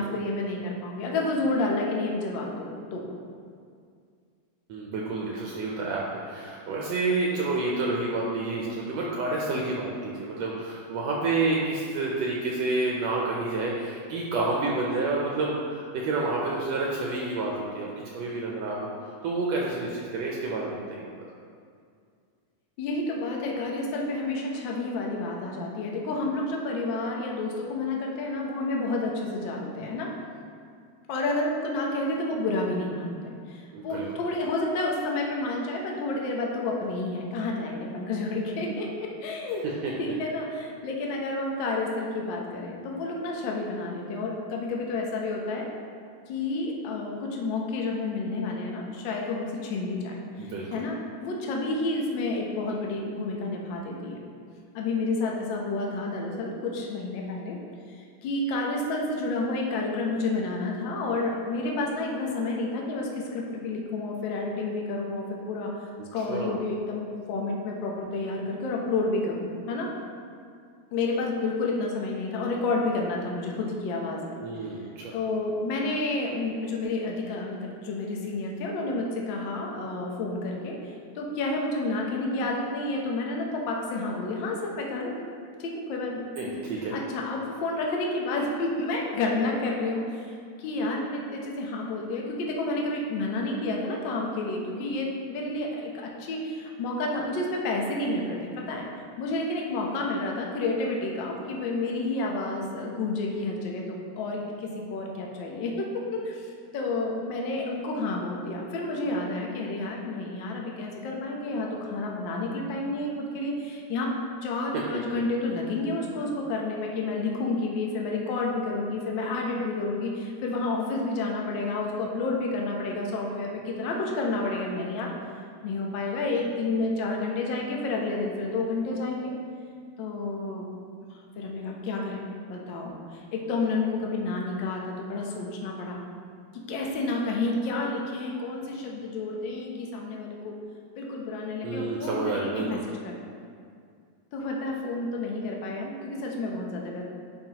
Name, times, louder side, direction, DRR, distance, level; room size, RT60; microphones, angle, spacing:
voice 1, 0.0-3.0 22.8-30.1 31.1-39.6 40.0-45.7 46.3-54.2 54.7-57.6 57.9-67.0 67.3-69.9 70.9-74.2 75.1-85.2 85.6-98.9 99.2-114.1 114.4-125.1 125.6-129.3 130.0-130.7 131.1-136.0 136.7-140.5 141.0-142.8 143.0-143.2 144.3-147.0, left 2 dB, 85° left, -1 dB, 1.0 m, -30 dB
voice 2, 4.7-18.9 19.2-21.0 33.7-34.1 39.8-40.1 50.4-50.7 66.3-66.5 74.4-75.2 86.4-86.9 141.6-142.8, right 3 dB, 75° right, -3 dB, 1.7 m, -29 dB
11.5 x 4.6 x 2.9 m, 2.2 s
omnidirectional pair, 3.3 m